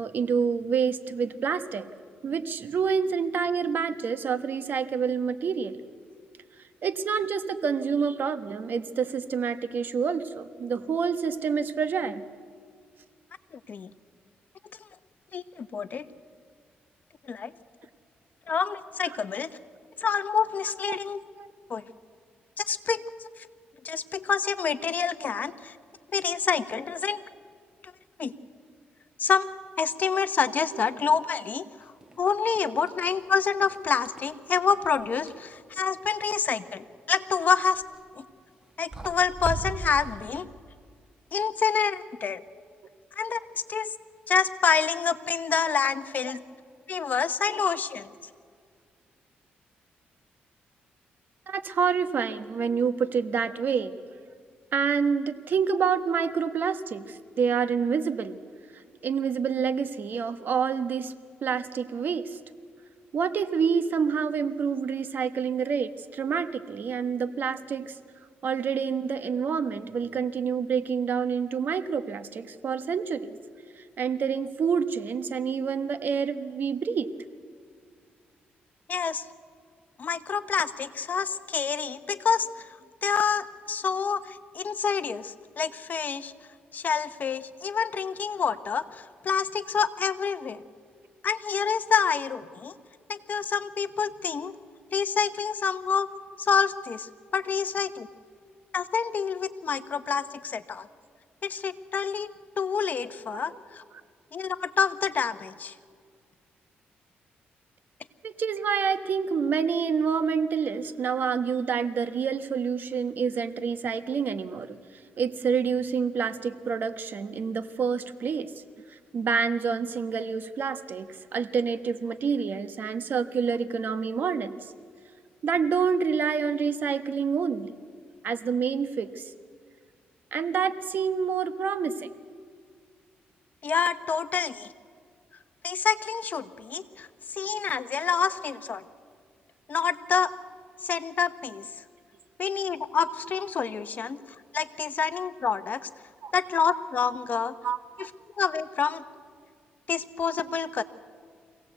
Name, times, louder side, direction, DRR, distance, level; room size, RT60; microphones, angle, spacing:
voice 1, 0.0-1.9 2.2-5.8 6.8-12.2 19.1-19.2 20.9-21.0 21.4-21.5 51.5-53.9 54.7-58.4 59.0-61.1 61.4-62.4 63.1-68.0 68.4-73.4 73.8-77.1 103.3-103.4 108.2-114.8 115.2-118.5 118.9-124.7 125.4-127.7 128.2-129.3 130.3-132.1 146.2-146.3 147.6-148.1, right 6 dB, 55° right, 11 dB, 1.1 m, -28 dB
voice 2, 13.5-13.9 15.3-16.1 17.2-17.5 18.5-19.5 20.0-21.2 21.7-21.8 22.6-23.5 23.8-25.8 26.1-27.2 28.2-28.3 29.2-29.5 29.8-31.9 32.2-37.8 38.1-38.2 38.8-40.5 41.3-42.4 43.2-43.4 43.7-43.9 44.3-46.4 46.9-48.1 78.9-79.3 80.0-82.7 83.0-86.3 86.7-90.6 91.2-92.7 93.1-94.5 94.9-96.1 96.4-98.1 98.7-100.9 101.4-102.3 102.6-103.8 104.3-105.7 133.6-134.7 135.6-138.8 139.7-140.3 140.8-141.6 142.4-144.2 144.5-145.9 146.3-147.5 148.0-148.1 148.4-149.0 149.9-150.8, left 6 dB, 50° left, 12 dB, 0.9 m, -27 dB
sound 1, 32.0-32.2 32.6-33.2 33.6-35.5 37.7-38.0 38.6-38.7 38.9-40.4, right 3 dB, 15° right, 1.1 m, -38 dB
24.5 x 17.0 x 8.0 m, 2.1 s
cardioid pair, 95°, 4 cm